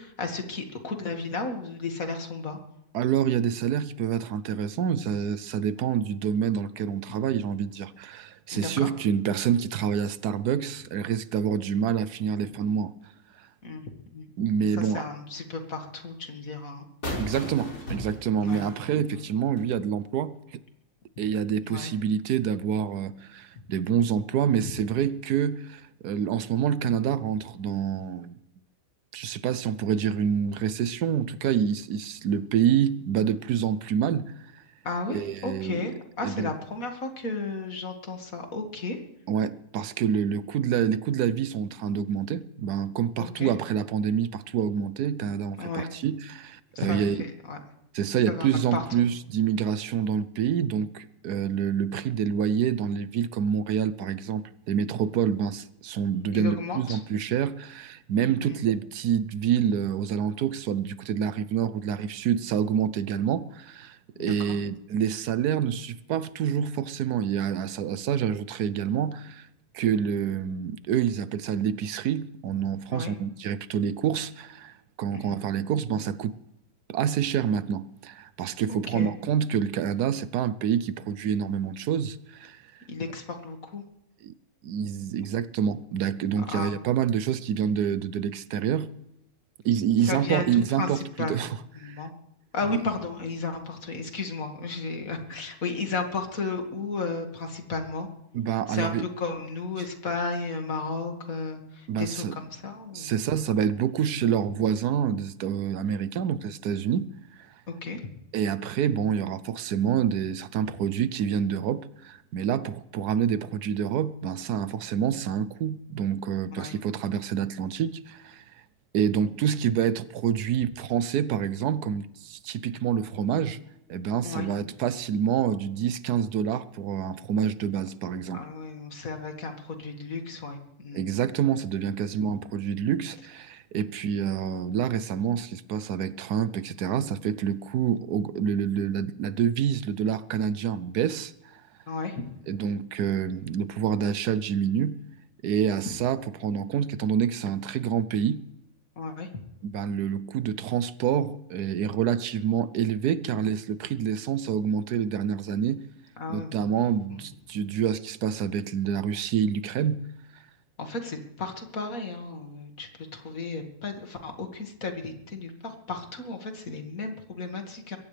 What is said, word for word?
à ce qui au coût de la vie là où les salaires sont bas? Alors, il y a des salaires qui peuvent être intéressants, ça, ça dépend du domaine dans lequel on travaille, j'ai envie de dire. C'est sûr D'accord. qu'une personne qui travaille à Starbucks, elle risque d'avoir du mal à finir les fins de mois. Mmh, mmh. Mais Ça, c'est bon, un petit peu partout, tu me diras. exactement, exactement. Mais Ouais, après, effectivement, oui, il y a de l'emploi et il y a des ouais. possibilités d'avoir euh, des bons emplois, mais c'est vrai que euh, en ce moment, le Canada rentre dans, je sais pas si on pourrait dire une récession. En tout cas, il- il- le pays bat de plus en plus mal. Ah oui? Ok. Et, Ah, et c'est la donc, première fois que j'entends ça. Ok. ouais, parce que le, le coût de la, les coûts de la vie sont en train d'augmenter. Ben, comme Ok. partout après la pandémie, partout a augmenté. Le Canada en fait Ouais. partie. Euh, Ça il y a- fait, ouais. c'est ça, il y a Ça de va plus mal en partout. plus d'immigration dans le pays. Donc, euh, le, le prix des loyers dans les villes comme Montréal, par exemple, les métropoles, ben, s- sont, Il deviennent de plus en augmente? plus chers. Même toutes les Mhm. petites villes euh, aux alentours, que ce soit du côté de la rive nord ou de la rive sud, ça augmente également. D'accord. Et les salaires ne suivent pas toujours forcément. Il y a, à ça, à ça, j'ajouterais également que le, eux, ils appellent ça de l'épicerie. En, en France, on Oui. dirait plutôt les courses. Quand, quand on va faire Mhm. les courses, ben, ça coûte assez cher maintenant. Parce qu'il faut Ok. prendre en compte que le Canada, c'est pas un pays qui produit énormément de choses. Il exporte beaucoup. Ils- exactement. D'ac- Donc, il y a, il y a pas Ah, mal de choses qui viennent de, de, de l'extérieur. Ils, ils ça vient importent, d'où ils importent plutôt. principalement? Ah oui, Ben, pardon, ils importent, oui, excuse-moi. j'ai- Oui, ils importent où euh, principalement? ben, C'est un alors, peu comme nous, Espagne, Maroc, euh, ben, des trucs c'est comme ça c'est ou... ça, ça va être beaucoup chez leurs voisins des Éta- euh, américains, donc les États-Unis. Ok. Et après, bon, il y aura forcément des, certains produits qui viennent d'Europe. Mais là, pour, pour ramener des produits d'Europe, ben ça, hein, forcément, ça a un coût. Donc, euh, parce qu'il Oui. faut traverser l'Atlantique. Et donc, tout ce qui va être produit français, par exemple, comme typiquement le fromage, eh ben, ça Oui. va être facilement euh, du dix quinze dollars pour euh, un fromage de base, par exemple. Ah oui, donc c'est avec un produit de luxe, oui. Mm. Exactement, ça devient quasiment un produit de luxe. Et puis euh, là, récemment, ce qui se passe avec Trump, et cetera, ça fait que le coût, au- le- le- le- la, la devise, le dollar canadien baisse, Oui. et donc euh, le pouvoir d'achat diminue. Et à ça, pour prendre en compte qu'étant donné que c'est un très grand pays, Oui. ben, le, le coût de transport est, est relativement élevé car les- le prix de l'essence a augmenté les dernières années, Ah oui, beaucoup. notamment Mm. dû, dû à ce qui se passe avec la Russie et l'Ukraine. En fait, c'est partout pareil, hein. Euh, Tu peux trouver pas, de- enfin, aucune stabilité nulle part. Partout, en fait, c'est les mêmes problématiques, hein.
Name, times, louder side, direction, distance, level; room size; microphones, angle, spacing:
voice 1, 0.0-2.6 8.5-8.9 13.6-14.3 14.6-16.9 18.4-18.6 21.7-21.9 34.8-39.0 43.2-43.5 45.6-45.8 46.8-47.6 48.3-48.8 56.3-57.0 58.4-58.6 64.1-64.6 72.9-73.1 75.1-75.4 78.7-79.1 82.9-83.8 86.5-86.7 90.0-91.5 91.8-92.1 92.5-98.1 98.7-103.1 107.8-108.0 116.5-116.8 124.2-124.5 128.3-131.0 141.9-142.2 149.0-149.3 156.2-156.7 160.8-168.0, left 3 dB, 60° left, 2.4 m, -34 dB
voice 2, 2.9-12.9 13.4-13.5 14.4-15.1 17.2-20.6 21.2-28.4 29.1-34.6 35.1-35.9 36.2-36.5 39.3-47.3 47.9-69.5 69.7-76.3 76.9-82.6 84.2-84.3 84.6-88.9 89.6-92.0 98.3-99.1 101.9-102.4 102.9-107.1 108.3-118.4 118.9-123.6 123.9-128.4 130.9-141.6 142.5-145.0 145.4-148.4 149.6-155.9 156.3-160.0, right 8 dB, 85° right, 1.3 m, -27 dB
sound 1, 17.0-19.7, left 1 dB, 80° left, 5.5 m, -36 dB
22.5 x 16.0 x 3.3 m
omnidirectional pair, 1.6 m